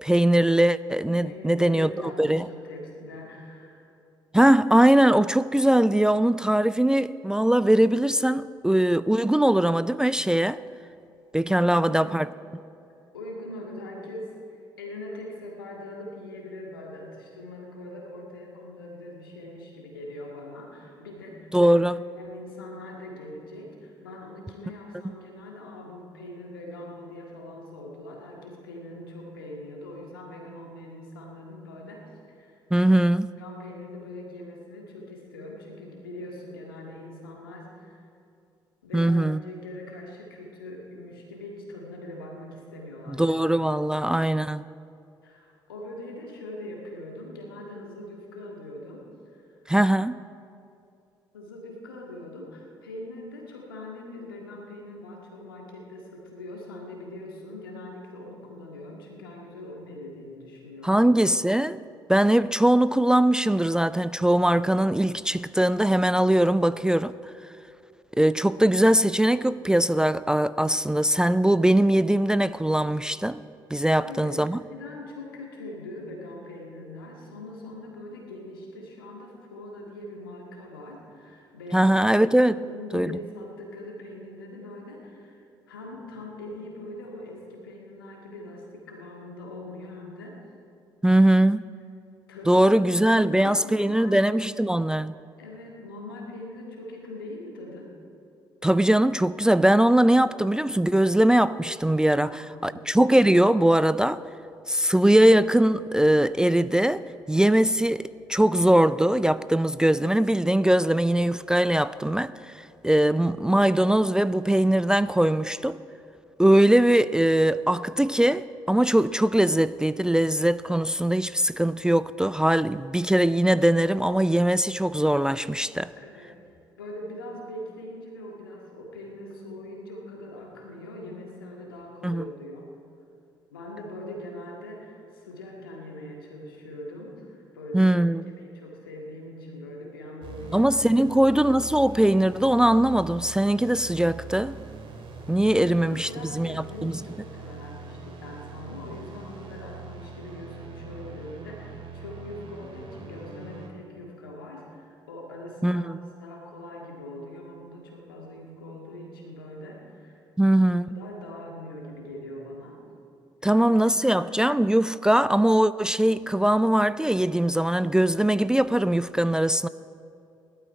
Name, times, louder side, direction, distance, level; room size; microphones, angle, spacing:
voice 1, 0.0-1.9 2.2-2.5 4.3-10.6 11.3-12.3 21.5-21.9 32.7-33.3 38.9-39.4 43.1-44.6 49.7-50.2 60.8-61.8 62.1-67.1 68.1-73.4 73.7-74.6 81.7-82.6 82.9-83.2 91.0-91.7 92.5-95.1 98.6-104.2 104.7-107.0 107.3-112.5 112.8-115.8 116.4-125.9 132.0-132.2 137.7-138.2 140.5-144.6 145.3-147.0 155.6-156.0 160.4-160.9 163.4-169.7, right 1 dB, 5° right, 0.3 m, -21 dB
voice 2, 1.2-3.8 11.5-12.1 13.1-32.1 32.4-32.6 33.4-38.1 38.8-43.5 45.2-49.5 51.3-61.1 73.9-85.4 85.7-90.4 92.3-94.2 95.4-97.9 102.2-103.2 126.0-132.7 133.5-140.8 141.1-141.4 145.5-160.2 160.9-162.8 163.4-164.3, left 1 dB, 85° left, 1.8 m, -42 dB
sound 1, 140.2-153.7, right 4 dB, 50° right, 2.3 m, -42 dB
18.0 x 12.0 x 4.5 m
figure-of-eight pair, 45°, 12 cm